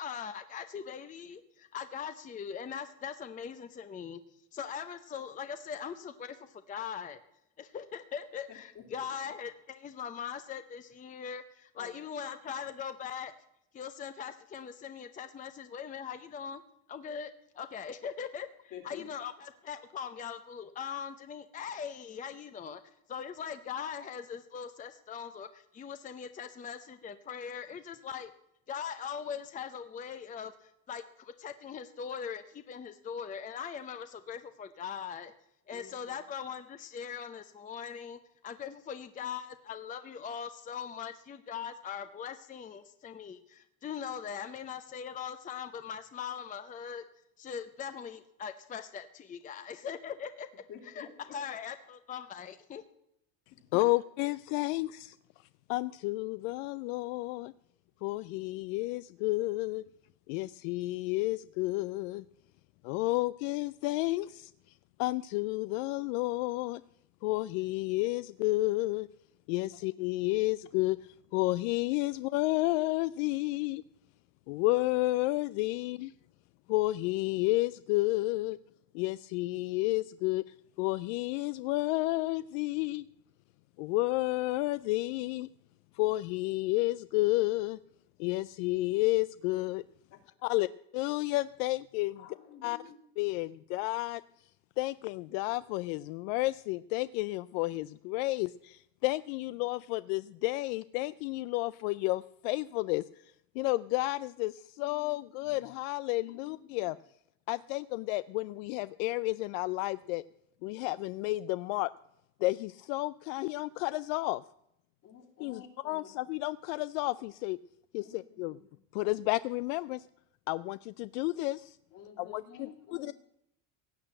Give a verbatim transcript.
I got you, baby. I got you. And that's that's amazing to me. So ever so, like I said, I'm so grateful for God. God has changed my mindset this year. Like even when I try to go back, he'll send Pastor Kim to send me a text message. Wait a minute, how you doing? I'm good. Okay. How you doing? Oh, Pastor Pat will call me out of the blue. Um, Janine, hey, how you doing? So it's like God has this little set stones, or you will send me a text message and prayer. It's just like God always has a way of like protecting his daughter and keeping his daughter. And I am ever so grateful for God. And so that's what I wanted to share on this morning. I'm grateful for you guys. I love you all so much. You guys are blessings to me. Do know that. I may not say it all the time, but my smile and my hug should definitely express that to you guys. All right, I close my mic. Oh, give thanks unto the Lord, for he is good. Yes, he is good. Oh, give thanks unto the Lord, for he is good. Yes, he is good, for he is worthy, worthy, for he is good. Yes, he is good, for he is worthy, worthy, for he is good. Yes, he is good. Hallelujah. Thanking God for being God. Thanking God for his mercy. Thanking him for his grace. Thanking you, Lord, for this day. Thanking you, Lord, for your faithfulness. You know, God is just so good. Hallelujah. I thank him that when we have areas in our life that we haven't made the mark, that he's so kind, he don't cut us off. He's long suffering. He don't cut us off. He say, he said, you put us back in remembrance. I want you to do this. I want you to do this.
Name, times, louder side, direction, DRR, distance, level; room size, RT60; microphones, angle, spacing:
voice 1, 0.0-4.2 4.5-7.2 7.6-13.3 13.7-16.6 16.9-22.8 23.1-28.3 28.7-35.3 35.7-47.0 47.4-50.5 50.8-52.8, left 7 dB, 20° left, 10 dB, 0.6 m, -41 dB
voice 2, 18.7-19.0 35.7-36.1 50.7-51.4 53.8-53.9 90.1-90.2 90.5-90.6 92.2-93.0 104.8-105.6 106.3-106.9 110.6-110.8 115.0-116.0 118.0-118.2 118.5-118.6 121.9-123.1, left 9 dB, 50° left, 4 dB, 3.0 m, -50 dB
voice 3, 53.7-55.2 55.7-57.5 58.0-59.8 60.3-62.2 62.8-64.5 65.0-66.8 67.2-69.1 69.5-71.0 71.3-73.8 74.5-76.1 76.7-78.6 78.9-80.4 80.8-83.1 83.8-85.5 85.9-87.8 88.2-89.8 90.4-92.3 92.6-92.8 93.2-94.2 94.8-103.0 103.6-107.0 107.5-110.2 110.6-111.9 112.4-114.4 115.4-117.6 117.9-118.6 118.9-120.1 120.5-121.8 122.2-123.1, left 20 dB, 80° left, 17 dB, 0.5 m, -31 dB
16.5 x 8.9 x 7.6 m, 0.80 s
cardioid pair, 145°, 39 cm